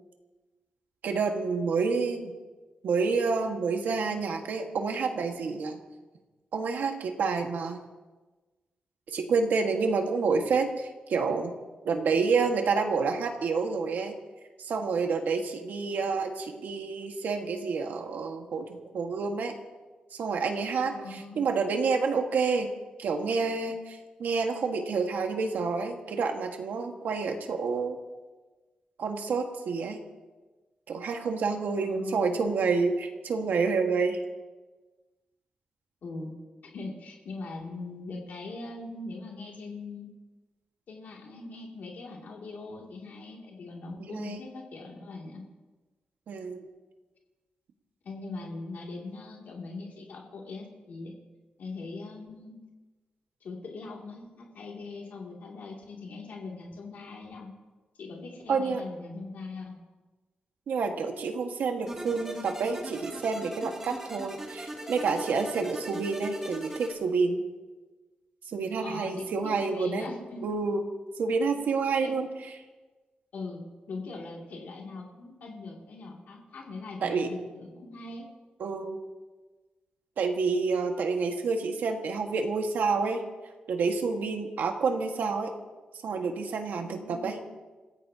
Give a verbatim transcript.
Cái đợt mới mới ờ, mới ra nhà cái ông ấy hát bài gì nhỉ? Ông ấy hát cái bài mà chị quên tên này nhưng mà cũng nổi phết, kiểu đợt đấy ờ, người ta đã bảo là hát yếu rồi ấy, xong rồi đợt đấy chị đi ờ, chị đi xem cái gì ở hồ hồ Gươm ấy, xong rồi anh ấy hát, nhưng mà đợt đấy nghe vẫn ok, kiểu nghe nghe nó không bị thều thào như bây giờ ấy, cái đoạn mà chúng nó quay ở chỗ concert gì ấy, kiểu hát không ra hơi luôn, xong rồi trông gầy, trông gầy hơi gầy. Ừ. Nhưng mà được cái ờ, nếu mà nghe trên trên mạng ấy, nghe mấy cái bản audio thì hay ấy, tại vì còn đóng phim hết Hay. các kiểu nữa mà nhỉ. Ừ. Ê, nhưng mà nói đến ờ, kiểu mấy nghệ sĩ gạo cội ấy, thì em thấy um, chú Tự Long ấy, hát hay ghê, so với tham gia cái chương trình Anh Trai Vượt Ngàn Chông Gai ấy nhỉ. Chị có thích Ơ xem Anh Trai nhưng, Vượt Ngàn Chông Gai không? nhưng mà kiểu chị không xem được full tập ấy, chị chỉ xem được cái đoạn cắt thôi, mấy cả chị đã xem được Subin ấy, tại vì thích Subin. Subin hát Ờ hay, thì siêu thích hay luôn Subin đấy. á. Ừ, Subin hát siêu hay luôn. Ừ, đúng kiểu là thể loại nào cũng cân được cái nhỏ, hát hát mấy bài Tại Việt vì ừ, cũng hay ấy. ừ, tại vì ờ, tại vì ngày xưa chị xem cái Học viện ngôi sao ấy, đợt đấy Subin Á quân hay sao ấy, xong rồi được đi sang Hàn thực tập ấy.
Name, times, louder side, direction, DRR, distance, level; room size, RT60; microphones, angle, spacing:
voice 1, 1.0-2.3 2.8-5.8 6.5-7.8 9.1-11.5 11.8-14.1 14.6-19.5 20.2-22.7 23.0-28.0 29.0-30.0 30.9-34.2 44.0-44.4 46.3-46.6 58.5-58.8 60.7-67.4 68.5-70.1 70.4-70.9 71.2-72.3 77.0-77.3 78.6-79.0 80.2-83.2 83.7-85.5 86.0-87.4, right 4 dB, 90° right, 3 dB, 1.7 m, -28 dB
voice 2, 20.9-21.4 31.8-32.3 36.0-36.4 36.6-40.1 40.9-45.4 48.0-51.1 51.6-52.5 53.4-57.5 58.0-59.7 68.8-70.5 72.0-72.1 73.3-78.3 86.8-87.4, left 3 dB, 75° left, -2 dB, 2.6 m, -41 dB
sound 1, 61.9-66.9, right 1 dB, 15° right, 2.4 m, -40 dB
28.5 x 15.5 x 2.9 m, 1.3 s
wide cardioid pair, 160°, 3 cm